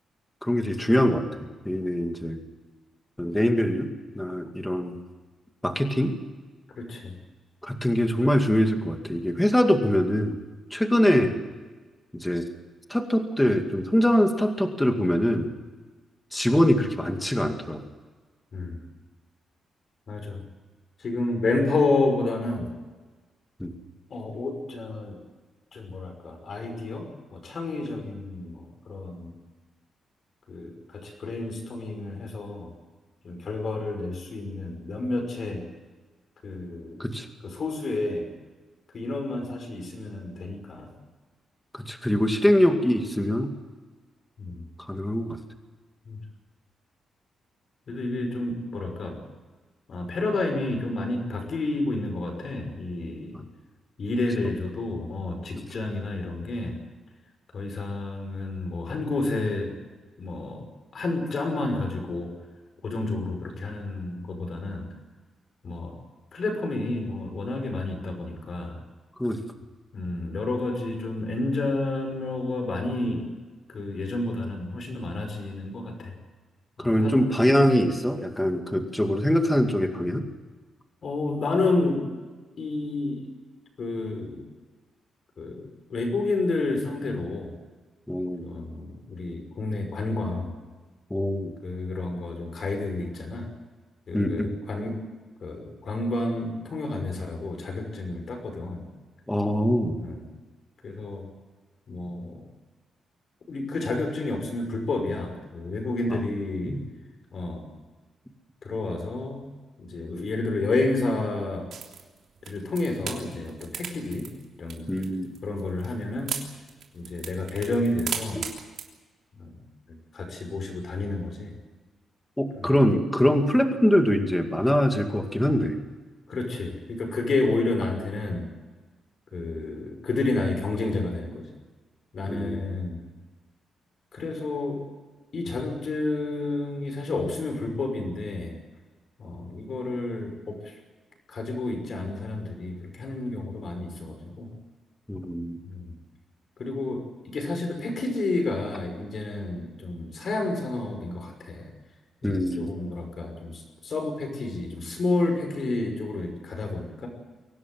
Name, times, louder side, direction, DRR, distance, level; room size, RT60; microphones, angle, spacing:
voice 1, 0.4-1.2 1.6-2.4 3.2-3.9 4.1-5.0 5.6-6.2 7.6-10.4 10.7-11.4 12.1-12.5 12.9-15.5 16.3-17.8 23.6-23.7 37.0-37.3 41.7-43.5 44.9-45.4 53.3-53.4 69.2-69.4 76.8-80.2 88.1-88.5 91.1-91.5 94.1-94.5 99.3-100.0 106.1-106.2 106.6-106.8 114.9-115.3 122.4-125.8 132.3-132.6 145.1-145.6 152.2-152.7, equal, 5° left, 5 dB, 2.2 m, -23 dB
voice 2, 6.7-7.1 18.5-18.8 20.1-20.4 21.0-22.7 24.1-25.2 25.7-29.3 30.5-32.7 33.2-35.6 36.4-37.0 37.4-38.3 38.9-40.9 44.4-44.7 46.1-46.2 47.9-49.2 49.9-53.3 54.0-56.8 57.5-59.7 60.2-60.6 60.9-62.3 62.8-64.9 65.6-65.9 66.3-68.8 69.9-73.2 73.7-76.1 76.8-77.2 81.0-82.1 82.6-83.2 83.8-84.4 85.4-87.5 88.4-90.5 91.6-93.5 94.1-95.0 95.4-98.9 100.0-100.3 100.8-101.3 101.9-102.4 103.5-106.8 107.3-107.7 108.6-109.4 109.8-111.7 112.4-114.3 114.6-114.9 115.4-116.4 116.9-118.5 119.4-121.5 122.5-122.7 126.3-128.5 129.3-131.5 132.1-133.0 134.1-134.8 135.3-138.6 139.2-140.8 141.3-144.5 145.6-145.9 146.6-151.7 152.2-157.1, left 2 dB, 40° left, 4 dB, 5.8 m, -30 dB
sound 1, 111.7-118.9, right 7 dB, 60° right, 3.2 m, -36 dB
23.5 x 18.0 x 7.8 m, 1.3 s
wide cardioid pair, 165°, 0 cm